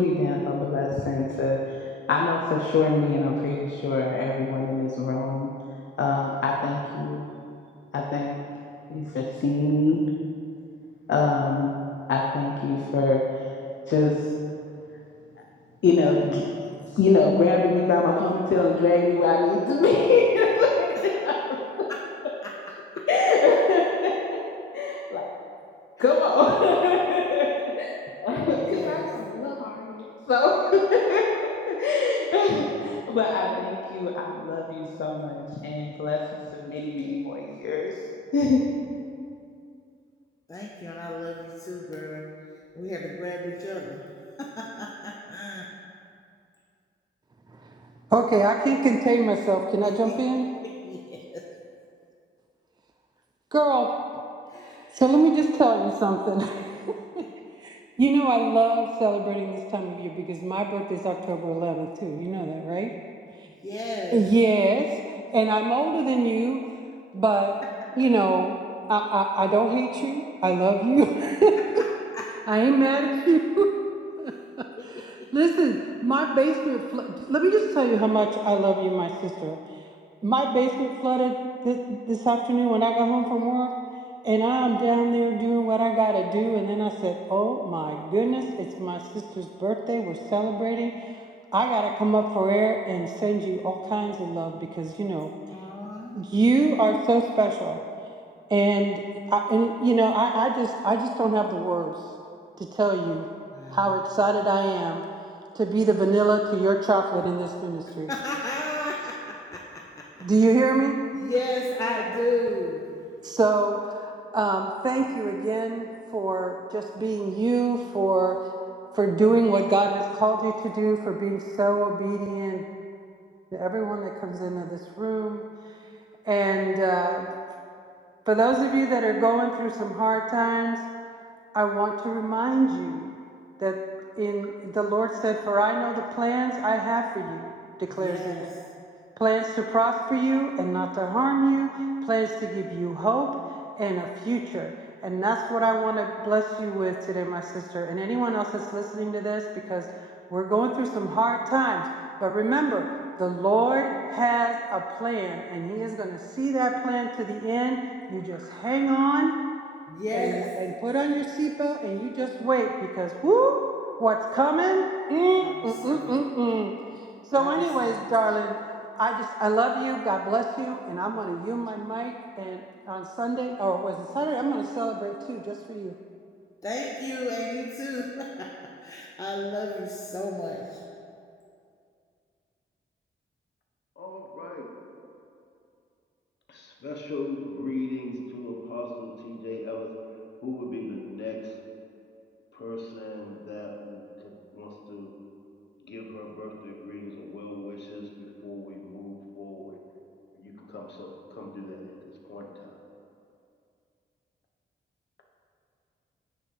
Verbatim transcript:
down for blessing to, I know for sure me, and I'm pretty sure everyone in this room. Um, I thank you. I thank you for seeing me. Um, I thank you for just, you know, you know, grabbing me by my ponytail and dragging me where I need to be. Like, come on. So, but I thank you. I love you so much, and blessings to many, many more years. Thank you, and I love you too, girl. We had to grab each other. Okay, I can't contain myself. Can I jump in? Yes. Girl, so let me just tell you something. You know I love celebrating this time of year because my birthday's October eleventh too. You know that, right? Yes. Yes, and I'm older than you, but you know, I, I, I don't hate you. I love you. I ain't mad at you. Listen, my basement, flo- let me just tell you how much I love you and my sister. My basement flooded th- this afternoon when I got home from work, and I'm down there doing what I gotta do, and then I said, oh my goodness, it's my sister's birthday, we're celebrating. I gotta come up for air and send you all kinds of love because, you know, you are so special. And, I, and you know, I, I just I just don't have the words to tell you how excited I am to be the vanilla to your chocolate in this ministry. Do you hear me? Yes, I do. So, um, thank you again for just being you, for for doing what God has called you to do, for being so obedient to everyone that comes into this room. And uh, for those of you that are going through some hard times, I want to remind you that in the Lord said, for I know the plans I have for you, declares yes. it. Plans to prosper you and not to harm you, plans to give you hope and a future. And that's what I want to bless you with today, my sister, and anyone else that's listening to this, because we're going through some hard times. But remember, the Lord has a plan, and He is going to see that plan to the end. You just hang on yes. and, and put on your seatbelt, and you just wait, because whoo, what's coming? Mm, mm, mm, mm, mm. So anyways, darling, I just, I love you. God bless you. And I'm going to use my mic. And on Sunday, or was it Saturday? I'm going to celebrate too, just for you. Thank you. And you too. I love you so much. All right. Special greetings to Apostle T J Ellis, who would be the next person that could, wants to give her birthday greetings or well wishes before we move forward. You can come so come do that at this point in time.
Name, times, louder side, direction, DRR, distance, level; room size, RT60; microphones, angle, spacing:
voice 1, 0.0-5.5 6.0-7.2 7.9-8.4 8.9-10.0 11.1-11.7 12.1-13.5 13.9-14.3 15.8-16.4 16.9-21.9 23.1-24.4 24.7-25.3 26.0-36.2 36.5-38.1 38.3-38.6, left 4 dB, 90° left, 0 dB, 0.8 m, -23 dB
voice 2, 28.5-29.1 40.5-42.2 42.7-44.0 44.4-45.6 49.8-50.1 50.8-51.4 54.5-54.9 63.6-64.2 71.7-71.8 72.1-72.2 95.5-96.2 103.5-103.8 108.1-110.0 111.1-112.8 138.0-138.5 159.9-160.5 165.4-165.5 165.8-166.0 167.4-167.6 176.6-178.5 178.8-180.8, left 1 dB, 20° left, -2 dB, 0.7 m, -32 dB
voice 3, 48.1-50.5 53.5-53.9 54.7-57.3 57.6-62.9 63.4-63.8 64.1-66.7 67.1-67.6 68.0-68.6 68.9-71.8 72.5-73.7 74.2-79.9 80.2-81.3 81.6-83.7 84.2-91.2 91.5-95.3 96.1-97.8 98.5-99.0 99.3-102.1 102.6-103.3 103.7-105.0 105.5-108.1 110.2-111.0 113.2-115.9 116.1-118.4 118.9-122.6 123.5-125.4 126.2-127.3 128.3-130.8 131.5-133.1 133.6-133.8 134.2-137.5 137.8-138.5 139.2-143.4 143.8-144.7 145.0-151.9 152.2-152.9 153.2-157.8 158.1-159.4 160.1-163.6 164.0-166.7 167.2-168.5 169.0-175.9, right 3 dB, 25° right, 5 dB, 0.4 m, -24 dB
voice 4, 184.0-184.7 186.5-189.9 190.4-191.6 192.5-195.1 195.8-199.8 200.3-202.0 202.2-202.8, left 2 dB, 70° left, 1 dB, 1.3 m, -38 dB
10.0 x 9.5 x 3.4 m, 2.4 s
wide cardioid pair, 125°, 19 cm